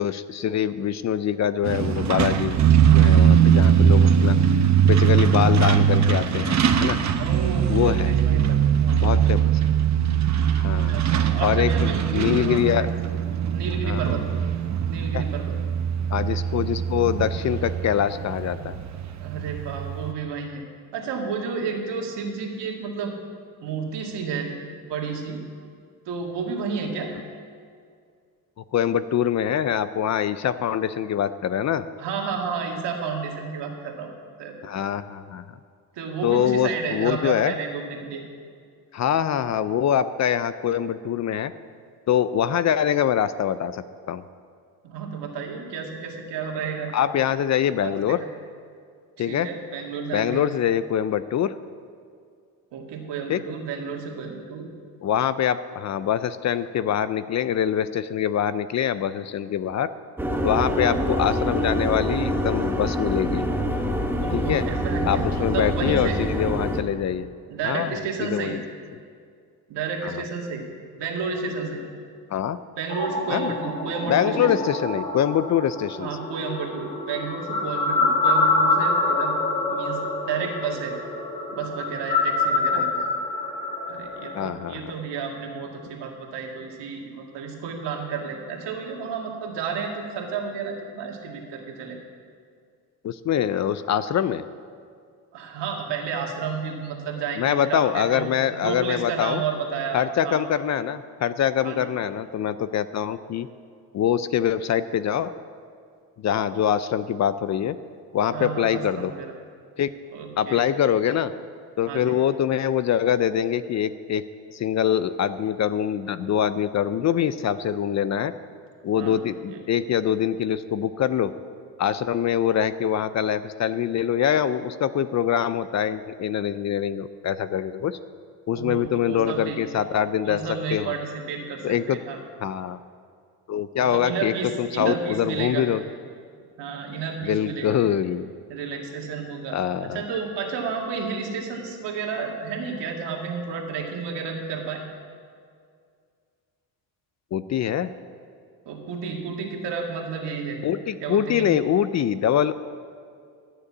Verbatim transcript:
तो श्री विष्णु जी का जो है वो बालाजी जो है वहाँ पे जहाँ पे लोग अपना बेसिकली बाल दान करके आते हैं, है ना, वो है बहुत फेमस है। हाँ, और एक नीलगिरी है। हाँ हाँ, जिसको जिसको दक्षिण का कैलाश कहा जाता है। अरे वाह! वो भी वही है। अच्छा वो जो एक जो शिव जी की एक मतलब मूर्ति सी है, बड़ी-सी, तो वो भी वही है क्या? वो कोयम्बटूर में है। आप वहाँ ईशा फाउंडेशन की बात कर रहे हैं ना? हाँ, हाँ, हाँ, ईसा फाउंडेशन की बात कर रहा हूँ सर। हाँ हाँ हाँ हाँ। तो वो तो भी उसी वो साइड है वो जहाँ पे जो आप है, पहले दो दिन थे। हाँ हाँ हाँ, वो आपका यहाँ कोयम्बटूर में है। तो वहां जाने का मैं रास्ता बता सकता हूँ। हाँ, तो बताइए कैसे कैसे क्या रहेगा? आप यहाँ से जाइए कहाँ से बैंगलोर। जाएगा? ठीक ठीक है। है, बैंगलोर जाएँगे बैंगलोर यहाँ से से। जाइए कोयम्बटूर। ओके, ठीक। कोयंबटूर, बैंगलोर से कोयंबटूर। वहां पे आप, हाँ, बस स्टैंड के बाहर निकलेंगे, रेलवे स्टेशन के बाहर निकले या बस स्टैंड के बाहर, वहां पे आपको आश्रम जाने वाली एकदम बस मिलेगी। ठीक ओह! है। ऐसा है क्या? आप उसमें मतलब बैठिए वहीं और से ही, सीधे वहां चले जाइए। हाँ डायरेक्ट हाँ, स्टेशन सीधे से वहीं ही, से। डायरेक्ट हाँ स्टेशन से ही, बैंगलोर स्टेशन से ही, हाँ बैंगलोर से हाँ। कोयंबटूर, कोयंबटूर बैंगलोर स्टेशन। स्टेशन नहीं, कोयम्बटूर स्टेशन हाँ, से। कोयंबटूर, बैंगलोर से कोयंबटूर, कोयंबटूर से इधर मीन्स डायरेक्ट बस है, बस वगैरह या टैक्सी वगैरह हाँ है। अरे ये तो हाँ हाँ ये तो हाँ। भैया आपने बहुत अच्छी बात बताई, तो इसी मतलब इसको ही प्लान कर लेंगे। अच्छा भैया वहाँ मतलब जा रहे हैं तो खर्चा वगैरह कितना एस्टिमेट करके चले? उसमें उस आश्रम में हाँ, पहले आश्रम भी मतलब जाएंगे, मैं फिर बताऊं, आपने अगर दो मैं दो अगर मैं प्लेस का नाम बताऊं, और बताया। खर्चा हाँ कम करना है ना, खर्चा कम हाँ जी। करना है ना, तो मैं तो कहता हूँ कि वो उसके वेबसाइट पे जाओ, जहाँ जो आश्रम की बात हो रही है वहां पे हाँ हाँ, अप्लाई कर आश्रम दो। वगैरह। ठीक। Okay apply okay. करोगे ना, तो हाँ फिर जी। वो तुम्हें वो जगह दे देंगे कि एक एक सिंगल आदमी का रूम, दो आदमी का रूम, जो भी हिसाब से रूम लेना है, वो हाँ दो दिन, ओके। एक या दो दिन के लिए उसको बुक कर लो। आश्रम में वो रह के वहाँ का लाइफ स्टाइल भी ले लो, या, या उसका कोई प्रोग्राम होता है, इनर इंजीनियरिंग ऐसा करके कुछ, उसमें भी तुम वो एनरोल सब भी करके सात आठ दिन उन रह सब सकते में हो। पार्टिसिपेट कर तो एक तो, सकते हैं, हाँ। हाँ, तो क्या मतलब होगा इनर कि एक तो पीस, तुम इनर साउथ पीस उधर घूम मिलेगा। भी रहे। हाँ, इनर पीस मिलेगा, बिल्कुल। रिलैक्सेशन होगा। अच्छा, आ, तो अच्छा वहाँ कोई हिल स्टेशंस वगैरह है नहीं क्या जहाँ पे हम थोड़ा ट्रैकिंग वगैरह भी कर पाए? ऊटी है। तो कूटी कूटी की तरफ मतलब यही है, ऊटी, क्या बोलते ऊटी हैं? नहीं, ऊटी डबल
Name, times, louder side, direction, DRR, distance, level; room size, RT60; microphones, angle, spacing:
voice 1, 0.0-2.6 2.9-4.4 4.8-7.0 7.7-8.1 9.0-9.4 10.5-11.0 11.4-12.9 13.8-14.1 15.1-15.3 16.1-18.8 28.7-31.9 34.6-35.4 36.2-37.5 38.9-41.5 42.1-44.2 46.9-48.2 49.2-49.5 50.1-51.6 53.3-53.4 55.0-59.9 60.4-63.5 64.3-64.7 65.1-67.3 67.6-68.6 70.0-70.2 72.3-72.6 73.3-73.5 74.1-76.1 82.7-82.8 84.3-84.9 93.0-94.4 97.4-99.4 99.9-103.5 103.9-105.3 106.2-107.8 108.1-109.1 109.8-109.9 110.4-111.3 111.8-114.2 114.5-118.3 118.8-121.3 121.8-128.0 128.5-130.9 131.6-132.0 132.4-132.8 133.5-135.8 137.2-138.3 139.5-140.0 147.3-147.9 150.6-152.5, left 9 dB, 40° left, 14 dB, 0.5 m, -24 dB
Truck, 1.6-20.1, right 8 dB, 40° right, 0.9 m, -21 dB
voice 2, 7.2-9.0 10.9-13.0 13.5-14.2 14.8-15.6 19.2-20.6 20.9-23.1 23.6-24.5 24.8-25.4 26.1-27.2 32.0-34.7 35.9-38.2 44.8-46.9 47.8-48.3 49.2-50.5 52.7-54.7 64.1-66.2 67.5-68.6 69.7-70.6 71.0-71.8 72.8-74.5 76.0-79.3 79.7-81.0 81.5-83.1 83.9-92.0 95.3-98.2 98.5-100.4 101.6-101.8 108.3-109.3 110.1-110.6 111.9-112.2 119.0-119.2 119.5-119.6 128.5-129.6 130.2-132.2 133.8-135.7 136.6-137.8 138.5-144.8 148.7-150.6 151.0-151.4, right 5 dB, 75° right, 1 dB, 2.1 m, -31 dB
sound 1, 60.2-66.8, equal, 5° right, 1.1 m, -25 dB
sound 2, 72.9-84.4, left 2 dB, 15° left, 2.0 m, -26 dB
12.0 x 6.8 x 8.4 m, 2.2 s
cardioid pair, 110°, 42 cm